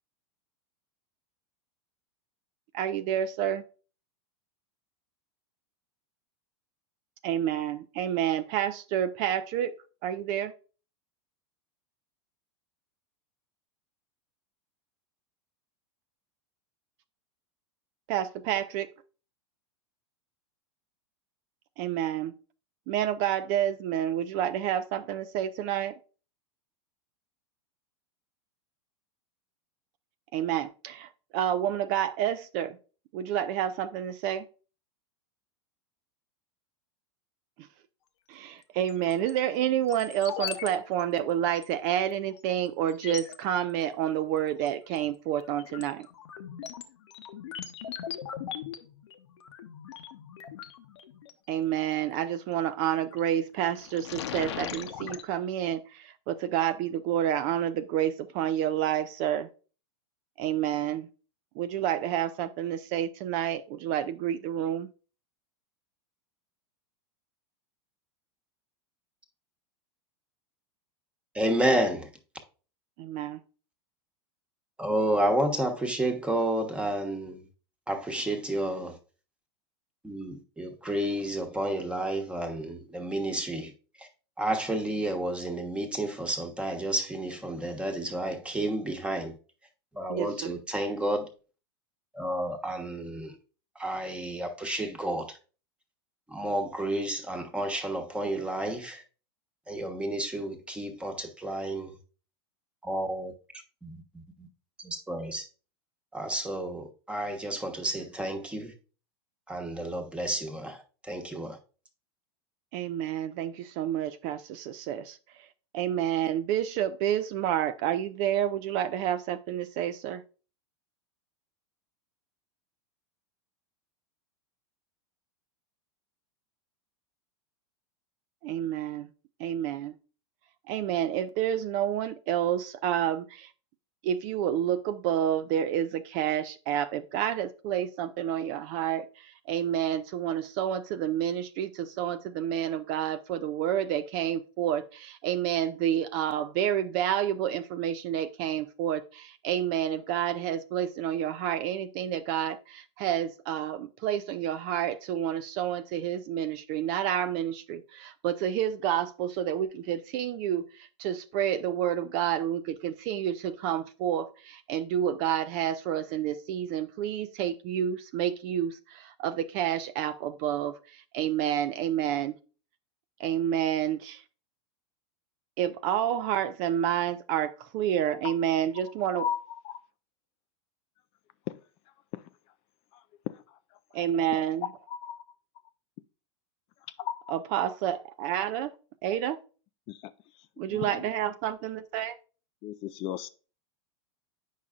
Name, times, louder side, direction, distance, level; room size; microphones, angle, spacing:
voice 1, 2.7-3.6 7.2-9.7 10.0-10.5 18.1-18.9 21.8-22.3 22.9-26.0 30.3-32.8 33.1-34.4 38.3-46.1 51.5-59.5 60.4-61.1 61.6-64.9 73.0-73.4 90.1-90.6 112.7-115.2 115.7-120.2 128.4-129.1 129.4-129.9 130.7-133.5 134.0-160.6 161.0-170.8 171.1-172.4 173.2-174.2 175.6-179.2 183.9-184.6 187.3-188.7 189.0-189.4 190.6-192.2, right 10 dB, 50° right, 0.5 m, -29 dB
sound 1, 38.9-39.3 39.9-40.7 41.0-41.1 41.5-41.7 42.4-42.5 42.9-43.4 44.6-45.0 45.4-51.3 52.9-53.3 53.7-55.2, left 9 dB, 75° left, 0.8 m, -39 dB
voice 2, 71.3-72.1 74.8-77.5 77.9-79.0 80.0-83.7 84.0-84.1 84.4-89.4 89.9-91.3 92.1-93.4 93.7-95.4 96.3-99.0 99.7-101.9 102.9-103.3 103.8-104.5 104.8-105.5 106.1-108.7 109.5-111.6, right 1 dB, 10° right, 1.1 m, -31 dB
voice 3, 179.2-179.7 181.5-181.6 182.1-182.2 183.3-183.4 184.9-185.2 187.0-187.2 189.9-190.1 190.7-191.1 192.6-193.3, left 10 dB, 40° left, 0.4 m, -35 dB
8.3 x 5.5 x 2.4 m
hypercardioid pair, 120°, 14 cm